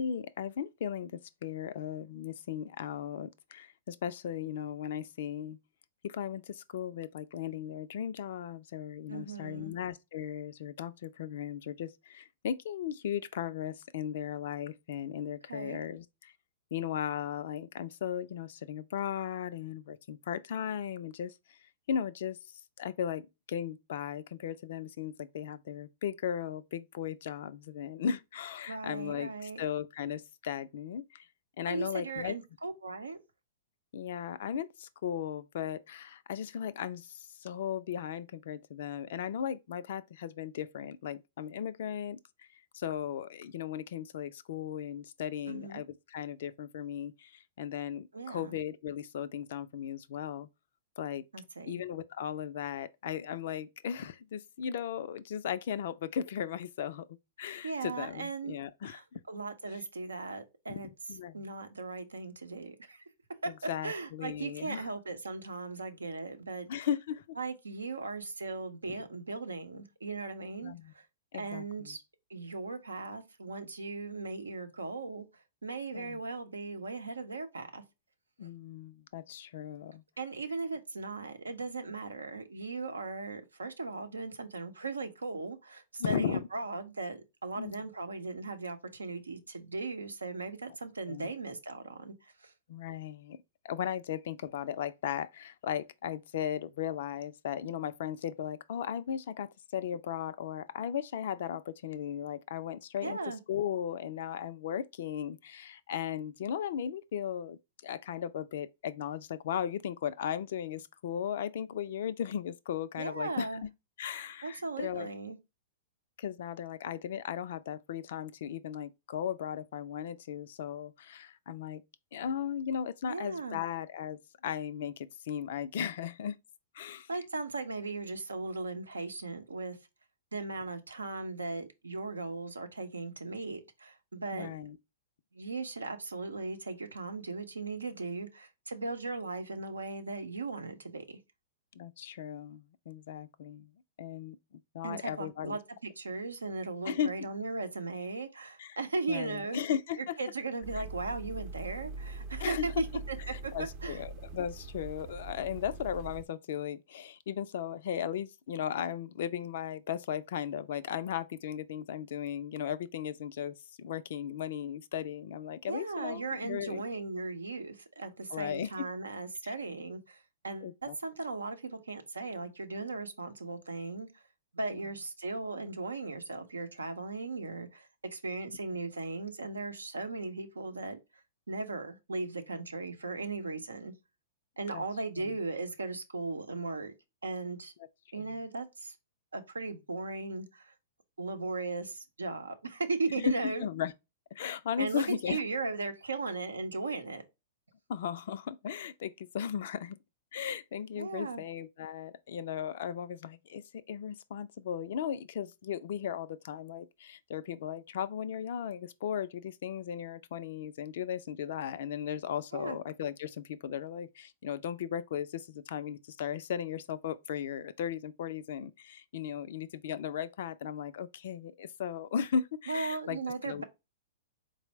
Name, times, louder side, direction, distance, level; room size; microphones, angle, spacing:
voice 1, 0.0-5.6 6.0-16.3 16.7-21.3 21.9-22.4 22.8-31.3 31.6-32.4 33.9-42.2 42.7-50.5 51.0-51.2 51.7-57.1 57.4-59.2 60.7-60.8 61.1-61.4 63.5-64.9 66.7-67.4 70.6-70.9 71.3-72.0 75.9-76.2 78.4-80.0 86.0-86.4 87.6-87.8 91.1-91.3 92.7-93.4 93.6-103.2 103.5-113.7 114.0-115.1 116.2-121.8 122.1-126.4 126.7-127.1 134.3-134.8 141.8-143.7 144.0-144.4 144.7-145.6 146.8-147.1 148.6-148.8 149.1-150.2 152.4-152.8 153.3-166.8 168.3-168.9 170.6-171.0 174.7-174.8 184.7-184.8 185.2-185.4 188.2-188.3 193.1-193.9 194.3-195.4 197.9-200.0 200.3-223.2 223.5-223.6, left 9 dB, 60° left, 0.3 m, -36 dB
voice 2, 9.1-9.7 15.5-15.8 28.7-29.7 31.7-33.2 45.5-45.8 48.1-48.5 51.3-51.8 57.6-60.9 61.3-63.0 63.4-63.5 63.8-66.7 67.4-71.0 71.3-72.0 72.3-75.3 75.6-77.8 78.4-78.5 80.2-92.5 103.0-103.4 113.0-113.6 114.4-115.4 123.1-123.6 127.1-129.8 130.3-134.5 135.3-141.2 144.8-149.6 150.2-154.0 165.6-174.1 174.5-181.0 181.5-183.9 184.6-186.9 187.2-187.7 188.1-189.0 189.3-190.7 191.2-193.7 194.8-197.2 201.0-201.4 212.5-212.8 222.7-223.6, right 3 dB, 90° right, 0.6 m, -37 dB
sound 1, 150.6-156.2, right 3 dB, 40° right, 0.6 m, -43 dB
4.2 x 2.0 x 4.4 m
hypercardioid pair, 115°, 0 cm